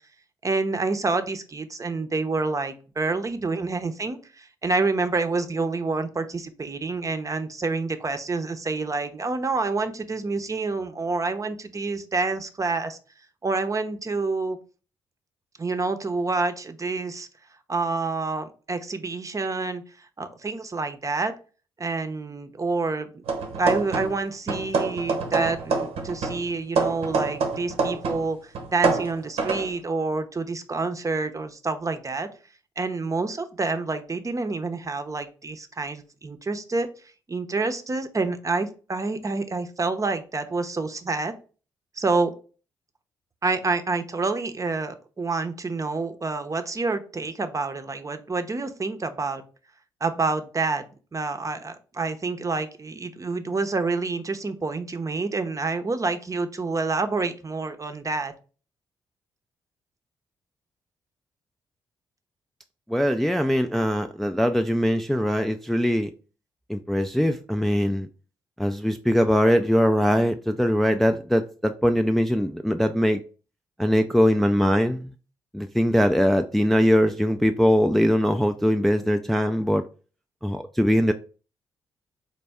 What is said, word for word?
And I saw these kids and they were like barely doing anything. And I remember I was the only one participating and answering the questions and say like, "Oh no, I went to this museum, or I went to this dance class, or I went to, you know, to watch this uh, exhibition," uh, things like that. And or I w- I once see that to see, you know, like these people dancing on the street or to this concert or stuff like that. And most of them, like, they didn't even have like this kind of interested interested, and I I I, I felt like that was so sad. So I I, I totally uh, want to know uh, what's your take about it. Like, what what do you think about about that? Uh, I I I think like it, it was a really interesting point you made, and I would like you to elaborate more on that. Well, yeah, I mean, uh, that, that that you mentioned, right? It's really impressive. I mean, as we speak about it, you are right, totally right. That that that point that you mentioned m- that make an echo in my mind. The thing that uh, teenagers, young people, they don't know how to invest their time, but uh, to be in the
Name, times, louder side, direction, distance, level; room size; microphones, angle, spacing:
voice 1, 0.4-13.0 13.4-14.6 15.6-17.3 17.7-21.3 21.8-23.2 23.6-32.3 32.8-36.9 37.3-41.3 42.0-42.3 43.4-49.4 50.0-50.9 51.1-58.3, right 3 dB, 30° right, 0.6 m, -28 dB
sound 1, 23.2-24.2 24.5-28.3 28.5-29.7, right 4 dB, 75° right, 0.8 m, -26 dB
voice 2, 62.9-66.1 66.7-68.1 68.6-73.2 73.8-75.1 75.5-79.9 80.4-81.1, equal, ahead, 0.3 m, -21 dB
4.1 x 2.2 x 3.4 m
hypercardioid pair, 45°, 10 cm